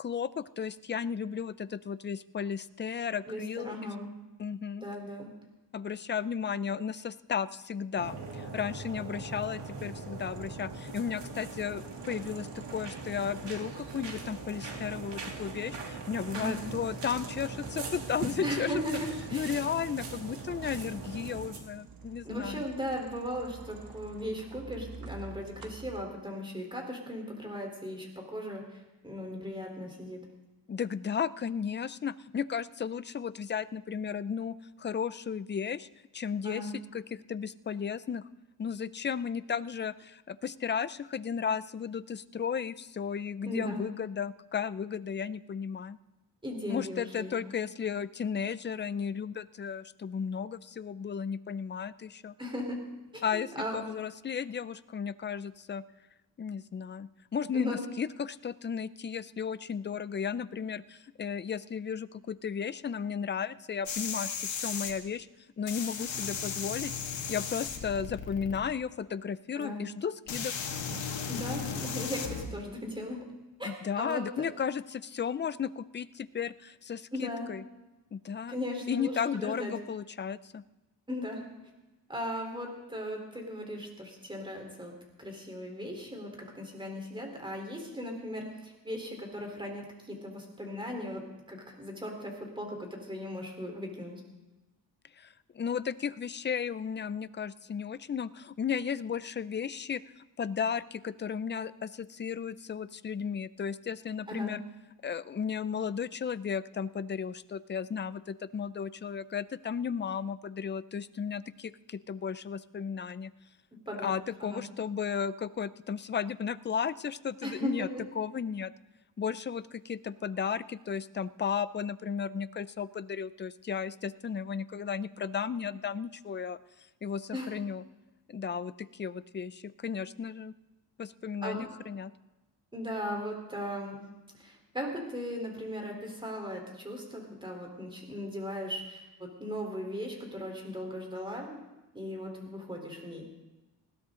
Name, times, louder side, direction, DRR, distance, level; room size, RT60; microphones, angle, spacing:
voice 1, 0.0-3.7 4.4-4.8 5.7-18.7 19.3-22.6 30.7-35.9 36.1-38.2 38.6-46.0 46.7-52.3 53.2-55.8 56.4-65.3 65.6-66.9 67.3-70.5 73.6-77.6 78.1-78.6 78.9-80.6 95.2-104.6 105.0-113.3 114.0-117.9 118.2-118.7 119.2-126.6 127.0-127.8 128.3-130.5 131.0-132.1, left 7 dB, 25° left, 15 dB, 0.4 m, -34 dB
voice 2, 3.3-4.1 4.8-5.3 16.3-16.6 18.4-19.6 22.2-30.2 36.4-36.7 43.4-43.8 46.4-47.3 52.4-52.8 53.1-53.8 57.5-57.9 69.5-69.8 71.3-73.2 73.6-74.4 77.1-77.5 78.5-79.7 81.1-81.4 82.1-84.9 85.2-91.2 91.5-94.2 104.3-104.5 113.7-114.1 114.4-114.6 117.4-118.0 127.3-127.5 131.4-131.7 132.7-134.0 134.4-141.6 141.9-143.3, equal, 10° right, 1 dB, 3.7 m, -37 dB
sound 1, 8.0-21.6, right 3 dB, 70° right, 2.9 m, -41 dB
sound 2, 10.3-26.0, right 4 dB, 50° right, 1.4 m, -51 dB
sound 3, 63.8-64.9 65.7-68.6 69.6-69.7 70.3-72.4 74.1-74.2, left 6 dB, 85° left, 2.2 m, -36 dB
20.5 x 16.0 x 3.8 m, 1.1 s
wide cardioid pair, 140°, 44 cm